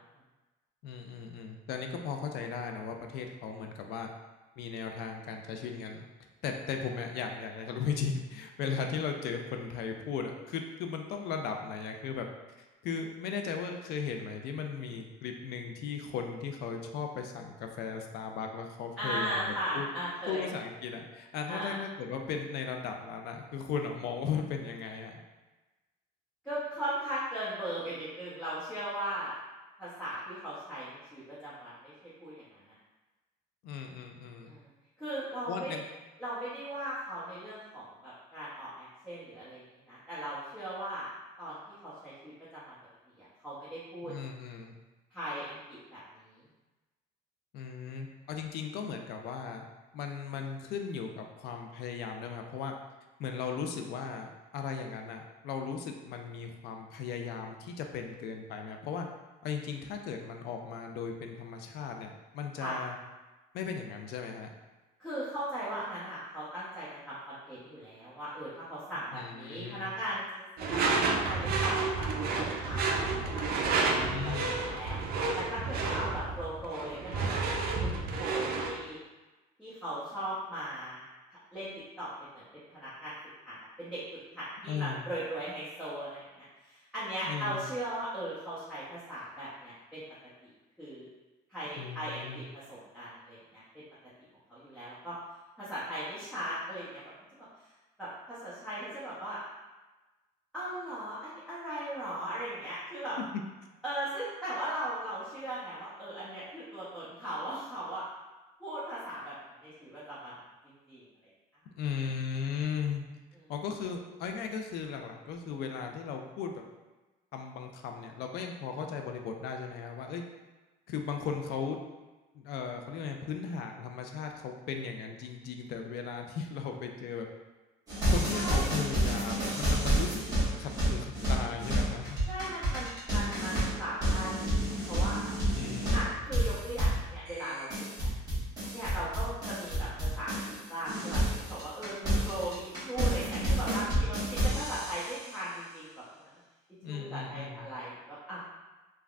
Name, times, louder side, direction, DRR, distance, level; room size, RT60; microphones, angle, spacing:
voice 1, 0.8-4.1 4.6-6.0 6.4-12.3 12.8-19.9 20.3-25.2 33.6-34.5 35.4-35.8 44.0-44.7 47.5-49.7 49.9-52.7 53.2-59.1 59.4-63.0 63.5-64.5 69.1-69.9 73.9-74.5 84.7-85.0 87.2-87.6 91.8-92.4 103.2-103.3 111.8-113.0 113.5-116.6 117.3-120.2 120.9-121.8 122.3-127.3 128.0-130.3 130.6-132.2 135.5-136.1 146.8-147.7, left 6 dB, 70° left, 4 dB, 0.4 m, -37 dB
voice 2, 19.0-20.4 21.5-21.8 26.4-29.3 29.8-32.8 34.4-34.7 35.0-35.8 36.2-41.1 41.4-42.7 43.2-44.1 45.1-46.4 47.9-48.0 62.6-62.8 65.0-75.0 75.3-79.0 79.6-81.1 81.5-81.7 82.0-83.1 83.4-84.0 84.3-90.0 90.4-90.5 90.8-91.1 91.5-93.8 94.5-95.2 95.6-97.0 98.0-99.4 100.5-103.2 103.8-108.0 108.6-109.3 109.6-110.3 110.6-111.0 128.3-128.8 132.3-135.3 135.9-138.2 138.7-140.4 140.7-145.9 146.9-148.4, right 1 dB, 5° left, -12 dB, 0.8 m, -38 dB
Door / Screech, 70.6-78.8, right 4 dB, 65° right, 0.4 m, -30 dB
sound 1, 127.9-140.6 140.8-145.2, equal, 20° right, 1.4 m, -30 dB
3.4 x 2.1 x 2.4 m, 1.2 s
cardioid pair, 110°, 17 cm